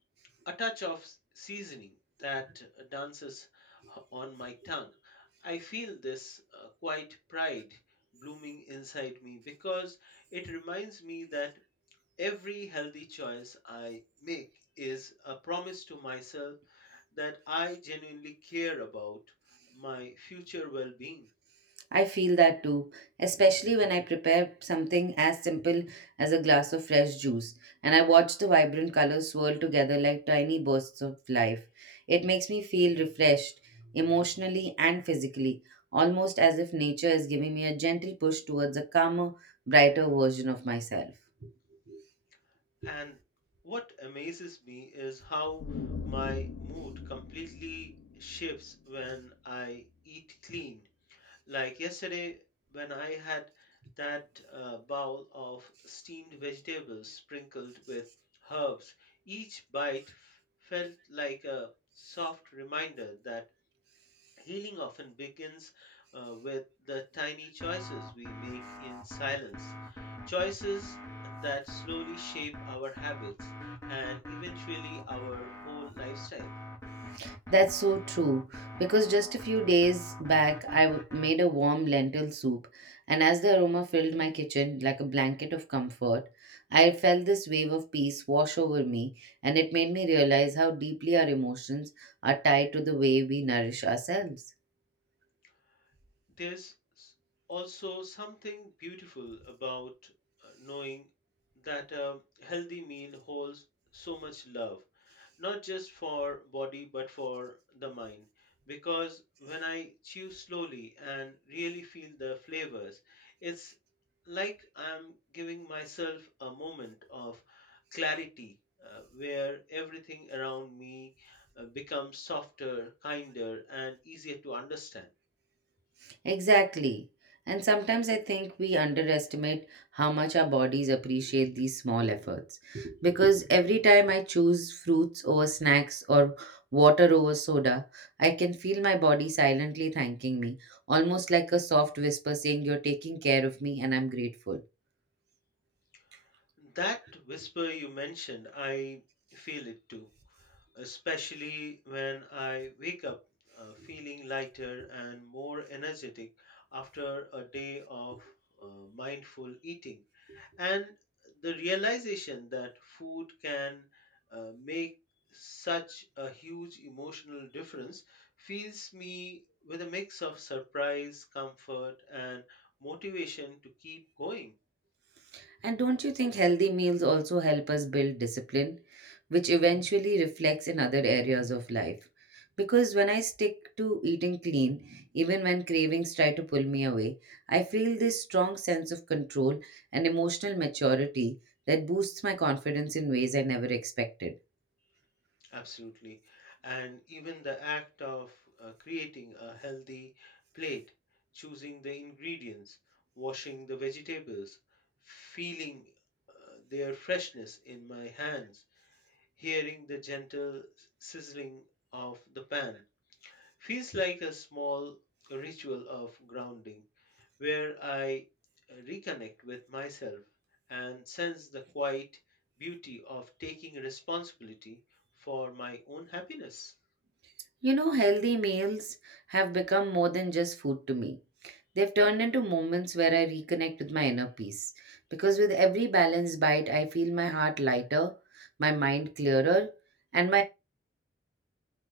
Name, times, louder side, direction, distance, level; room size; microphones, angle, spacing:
voice 1, 0.6-1.9 2.2-7.0 7.3-7.8 8.1-11.5 12.2-14.4 14.8-19.2 19.7-21.3 42.8-43.2 43.6-47.9 48.2-50.8 51.2-52.4 52.7-53.4 54.0-54.2 54.5-58.0 58.4-60.4 60.6-61.7 62.0-63.4 64.4-71.0 71.2-76.5 96.4-97.1 97.5-100.1 100.4-101.1 101.6-103.6 103.9-104.8 105.1-108.2 108.7-113.7 114.3-118.5 118.8-125.1 146.6-149.0 149.3-150.1 150.7-153.1 153.5-158.3 158.6-160.9 161.3-163.8 164.3-164.9 165.3-169.4 169.6-174.5 195.5-200.8 201.3-202.8 203.2-204.6 205.1-205.8 206.3-208.6 209.4-210.7 211.0-211.6 211.9-212.8 213.2-214.9 215.3-216.8 217.4-218.2 218.7-220.2 220.7-222.0 222.6-224.8 225.2-226.7, left 2 dB, 55° left, 0.9 m, -39 dB
voice 2, 21.9-27.5 27.8-33.5 33.9-35.6 35.9-39.3 39.7-41.1 41.9-42.0 77.2-91.9 92.2-94.4 126.2-127.0 127.5-140.5 140.9-144.6 175.6-181.9 182.7-187.1 187.5-189.6 189.9-191.3 191.7-194.3 227.6-228.9 229.3-231.2 231.4-234.5 234.9-238.1 238.6-239.7 240.1-240.4, right 3 dB, 65° right, 0.6 m, -27 dB
sound 1, 45.6-49.2, left 5 dB, 85° left, 0.3 m, -40 dB
sound 2, 67.6-81.3, left 1 dB, 15° left, 0.8 m, -44 dB
3.0 x 2.1 x 3.8 m
head